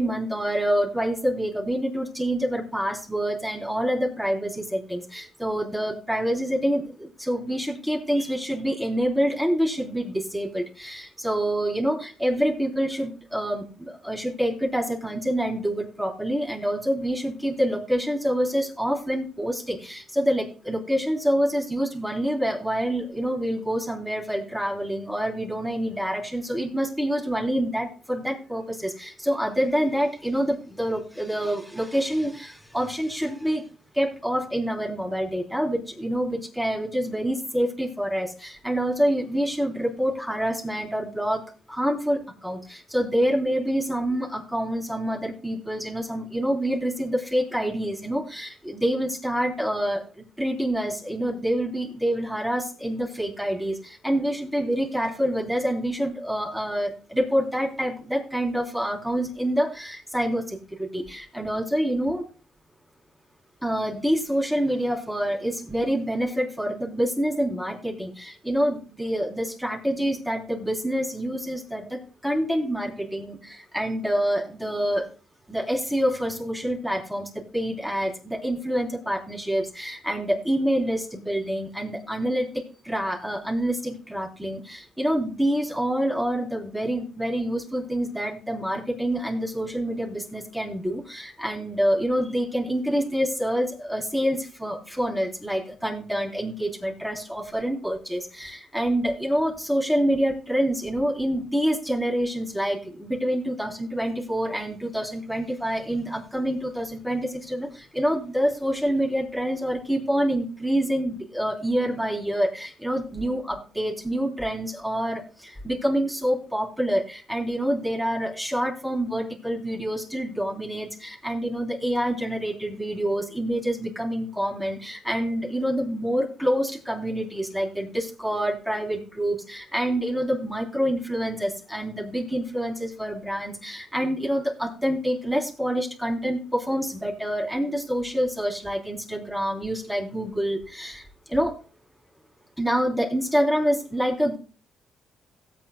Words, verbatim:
month or uh, twice a week we need to change our passwords and all other privacy settings. So the privacy setting, so we should keep things which should be enabled and which should be disabled. So you know every people should um, uh, should take it as a concern and do it properly. And also we should keep the location services off when posting. So the like, location service is used only whe- while you know we'll go somewhere while traveling or we don't know any direction, so it must be used only in that for that purposes. So other than that, you know the the, the location option should be kept off in our mobile data, which you know which can which is very safety for us. And also you, we should report harassment or block harmful accounts. So there may be some accounts, some other people's, you know some you know we receive the fake IDs, you know they will start uh, treating us, you know they will be they will harass in the fake IDs, and we should be very careful with this, and we should uh, uh, report that type that kind of uh, accounts in the cyber security. And also you know uh, this social media for is very benefit for the business and marketing. You know the the strategies that the business uses, that the content marketing and uh, the the S E O for social platforms, the paid ads, the influencer partnerships, and the email list building, and the analytic tra- uh, analytic tracking. You know these all are the very very useful things that the marketing and the social media business can do. And uh, you know they can increase their sales uh, sales fu- funnels like content engagement, trust, offer, and purchase. And you know social media trends, you know in these generations, like between two thousand twenty-four and two thousand twenty-five, in the upcoming two thousand twenty-six, you know you know, the social media trends are keep on increasing uh, year by year. You know new updates, new trends are becoming so popular. And you know there are short form vertical videos still dominates, and you know the AI generated videos, images becoming common. And you know the more closed communities like the Discord private groups, and you know the micro influencers and the big influencers for brands. And you know the authentic less polished content performs better. And the social search like Instagram used like Google, you know now the Instagram is like a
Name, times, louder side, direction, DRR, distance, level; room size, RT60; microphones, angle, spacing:
voice 1, 0.0-33.6 33.9-50.0 50.4-62.3 63.6-75.1 75.5-141.5 142.6-144.4, equal, 5° right, 1 dB, 3.3 m, -27 dB
17.0 x 8.7 x 2.2 m, 0.36 s
cardioid pair, 90°, 0 cm